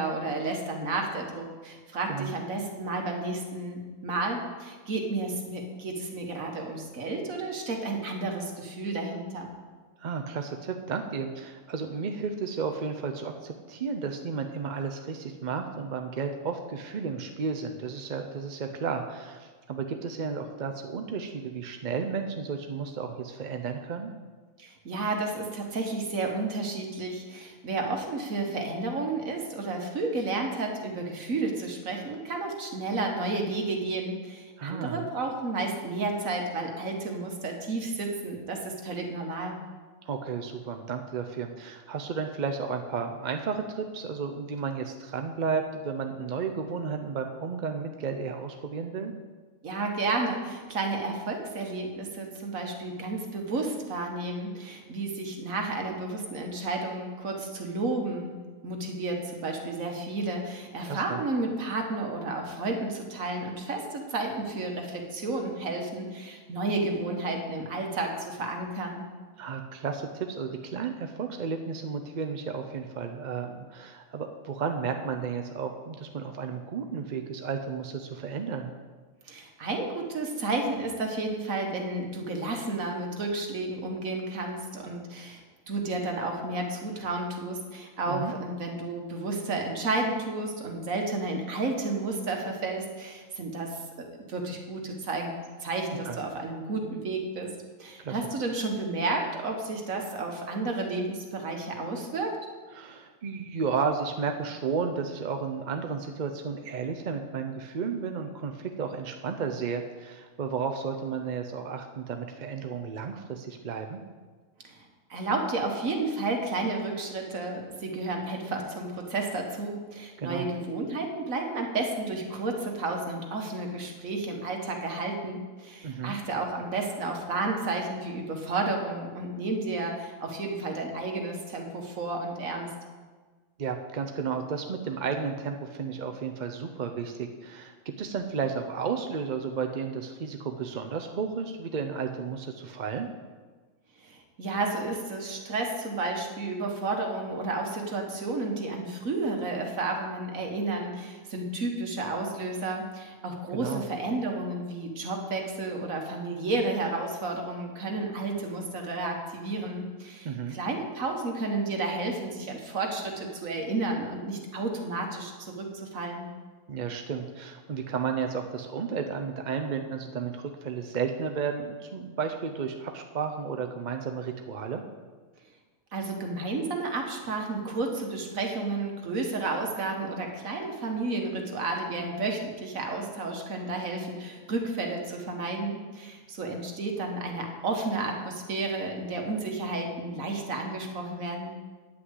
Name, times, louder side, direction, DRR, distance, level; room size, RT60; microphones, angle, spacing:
voice 1, 0.0-9.5 24.6-39.6 49.6-58.4 58.6-69.1 79.3-85.4 85.7-95.3 95.6-97.5 97.8-102.4 114.6-132.7 144.0-166.3 175.9-191.5, right 2 dB, 75° right, 2 dB, 1.8 m, -32 dB
voice 2, 10.0-24.1 34.6-35.0 40.0-49.1 60.8-61.2 69.4-78.7 88.1-88.3 96.1-96.2 98.0-98.2 102.7-114.0 120.2-120.5 125.8-126.1 133.6-143.1 153.5-153.8 160.2-160.6 166.7-174.8, right 6 dB, 50° right, 5 dB, 0.6 m, -33 dB
9.6 x 6.0 x 8.1 m, 1.4 s
omnidirectional pair, 1.4 m